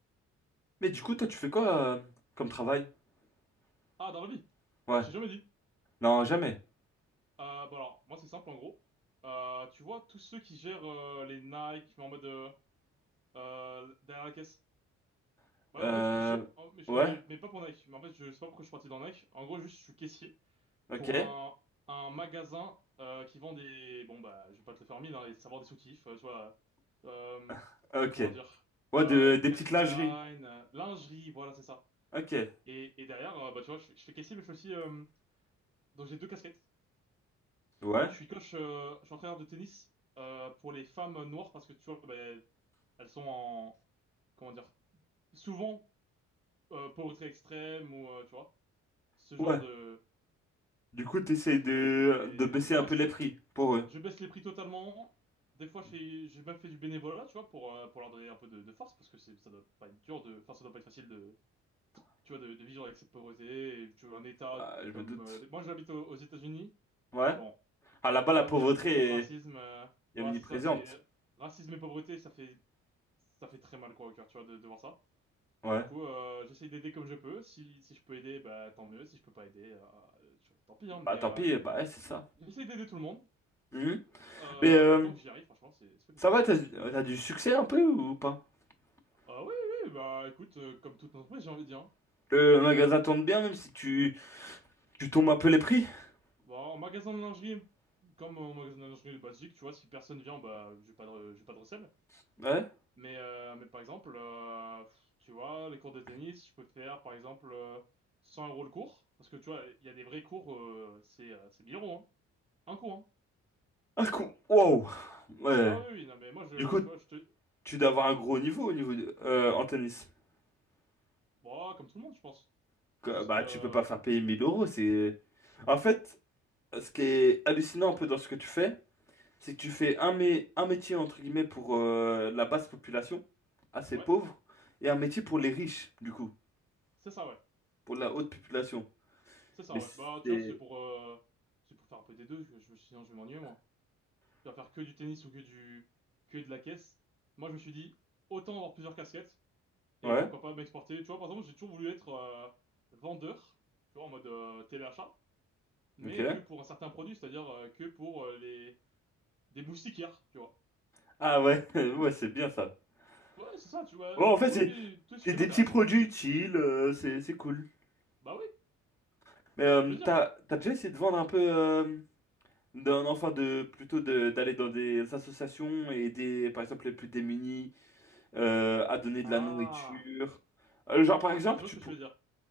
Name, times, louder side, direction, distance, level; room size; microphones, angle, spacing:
voice 1, 0.8-2.1 2.4-2.9 4.9-5.1 6.0-6.5 15.8-16.4 16.9-17.1 20.9-21.3 27.5-27.6 27.9-28.3 28.9-30.1 32.1-32.5 37.8-38.1 49.4-49.6 50.9-53.3 53.6-53.9 64.6-65.2 67.1-67.4 68.0-69.2 70.2-70.8 75.6-75.9 81.1-82.2 83.7-85.1 86.2-88.4 92.3-94.6 95.0-96.1 102.4-102.6 114.0-115.8 116.6-116.8 117.7-120.0 123.0-125.1 125.7-126.0 126.7-128.7 129.4-133.2 133.7-134.3 134.8-136.3 137.9-138.8 140.2-140.5 150.0-150.3 156.0-156.4 161.2-162.7 164.2-164.7 165.2-167.6 169.6-172.0 172.7-177.7 178.3-180.3 180.9-181.5, right 1 dB, 10° left, 0.9 m, -29 dB
voice 2, 4.0-4.4 5.0-5.4 7.4-8.7 9.2-12.5 13.3-14.6 15.7-20.3 21.0-21.5 21.9-26.5 27.0-27.6 28.2-28.6 29.0-31.8 32.7-35.1 35.9-36.5 38.1-39.8 40.2-42.4 43.0-43.7 44.4-44.7 45.3-45.8 46.7-48.5 49.2-50.0 51.7-53.1 53.9-55.1 55.6-61.3 62.2-64.6 64.9-66.7 67.3-67.5 68.3-68.7 69.0-69.9 70.2-71.0 71.4-72.6 73.4-74.9 75.7-80.4 80.7-81.4 82.4-83.3 84.4-86.2 89.3-91.9 96.4-97.7 98.0-101.9 103.0-107.8 108.2-112.0 112.7-113.0 115.7-117.2 121.4-122.4 123.1-123.9 133.9-134.1 137.0-137.4 139.5-141.2 141.7-143.6 144.4-145.8 146.3-146.9 147.4-147.9 148.3-149.2 150.0-152.5 152.9-153.5 153.9-155.1 156.0-158.7 159.5-160.5 163.4-165.9 168.2-168.5 169.9-170.1 179.2-180.0 181.5-182.1, right 3 dB, 20° right, 0.6 m, -45 dB
3.7 x 3.5 x 2.3 m
cardioid pair, 90°, 30 cm